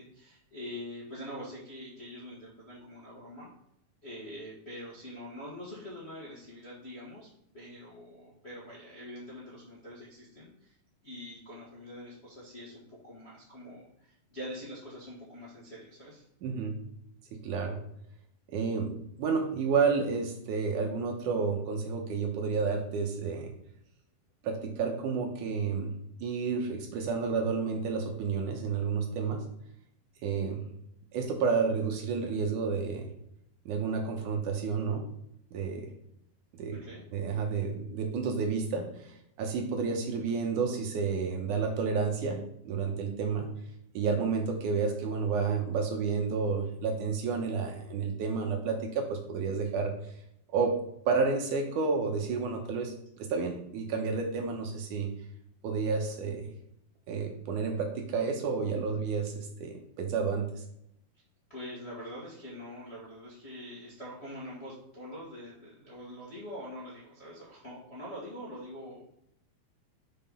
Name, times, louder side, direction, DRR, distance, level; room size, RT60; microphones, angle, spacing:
voice 1, 0.0-3.5 4.0-7.3 7.5-10.7 11.0-16.2 36.7-37.0 61.5-69.0, left 1 dB, 30° left, -7 dB, 1.1 m, -44 dB
voice 2, 16.4-16.8 17.3-17.8 18.5-23.5 24.4-29.4 30.2-30.7 31.1-33.1 33.7-35.1 35.5-35.9 36.5-36.8 37.1-43.5 43.9-50.1 50.5-55.1 55.6-56.5 57.1-60.5, right 5 dB, 75° right, 2 dB, 2.2 m, -30 dB
5.7 x 4.7 x 5.4 m, 0.75 s
omnidirectional pair, 4.0 m